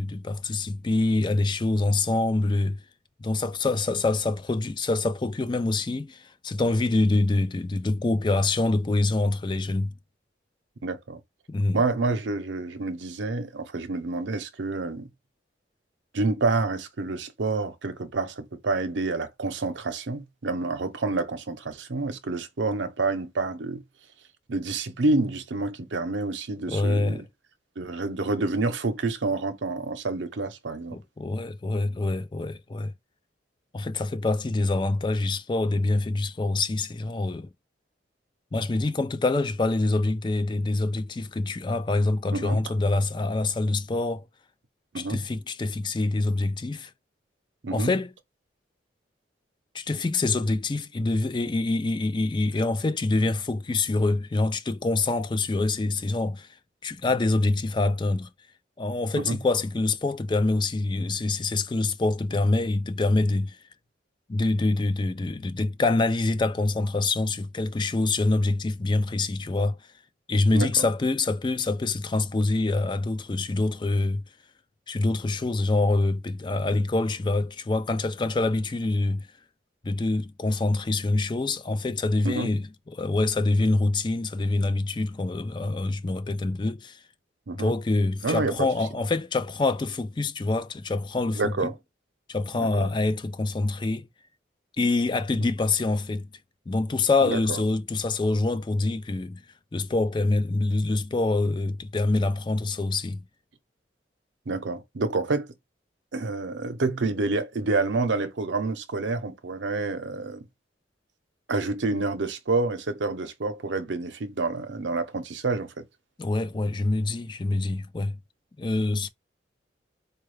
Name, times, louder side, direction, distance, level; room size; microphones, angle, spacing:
voice 1, 0.0-2.8 3.2-9.9 11.5-11.8 26.7-27.2 30.9-32.9 33.7-37.5 38.5-44.3 44.9-46.9 47.7-48.1 49.7-56.5 56.8-58.3 58.8-63.6 64.3-69.8 70.3-74.2 74.9-79.3 79.8-87.0 87.6-91.7 92.3-94.1 94.8-96.3 96.7-99.4 99.7-103.2 116.2-118.2 118.6-119.1, left 2 dB, 25° left, 0.4 m, -25 dB
voice 2, 10.8-11.2 11.7-15.1 16.1-23.8 24.5-27.2 27.8-31.0 42.3-42.6 44.9-45.2 47.6-47.9 59.1-59.4 70.5-70.9 82.2-82.5 87.5-87.7 88.2-88.7 91.3-91.7 92.6-92.9 97.2-97.6 104.5-105.5 106.1-110.4 111.5-115.8, right 3 dB, 85° right, 0.7 m, -28 dB
4.5 x 2.3 x 3.2 m
head